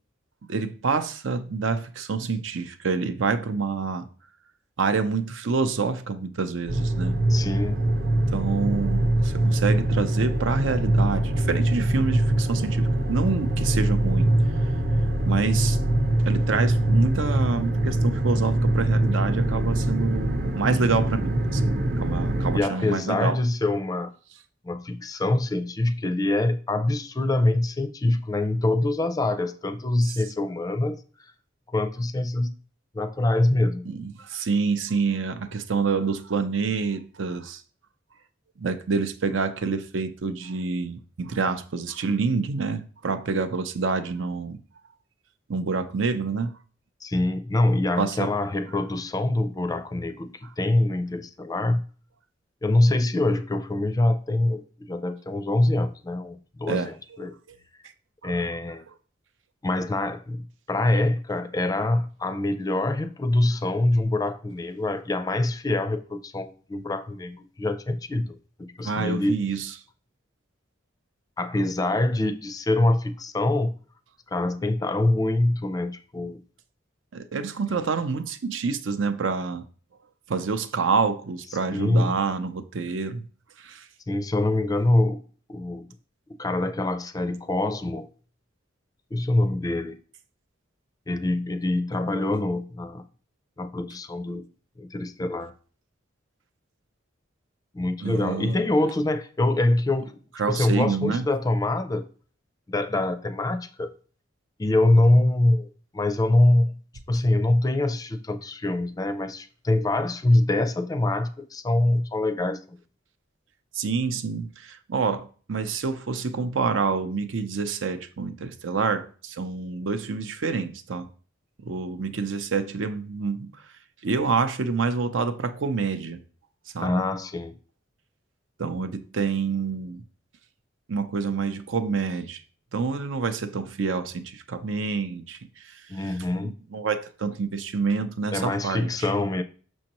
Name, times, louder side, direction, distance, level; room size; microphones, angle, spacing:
voice 1, 0.5-4.1 4.8-7.2 8.3-14.3 15.2-15.8 16.2-23.4 30.1-30.2 33.9-37.6 38.6-44.6 45.5-46.5 48.0-48.3 56.7-56.9 57.2-57.3 58.2-58.3 68.8-69.7 77.1-79.6 80.3-83.3 83.6-83.9 98.0-98.6 100.4-101.2 113.7-121.1 121.6-123.5 124.0-126.2 126.7-127.0 128.6-130.0 130.9-132.4 132.7-135.8 136.4-139.1, right 4 dB, 85° right, 0.6 m, -27 dB
sound 1, 6.7-22.6, right 1 dB, 50° right, 0.8 m, -23 dB
voice 2, 7.3-7.8 22.5-24.1 24.6-31.0 31.7-32.5 32.9-33.9 47.0-51.9 52.6-54.6 54.9-57.3 58.2-58.8 59.6-69.3 71.4-73.7 74.3-76.4 81.7-82.1 84.1-85.2 85.5-85.9 86.4-88.1 89.1-90.0 91.1-93.0 93.6-94.5 94.8-95.5 97.7-100.2 100.5-102.0 102.7-103.9 104.6-105.7 105.9-106.7 107.1-112.8 126.8-127.6 135.9-136.5 138.3-139.4, left 2 dB, 20° left, 0.4 m, -24 dB
6.3 x 6.2 x 2.9 m
head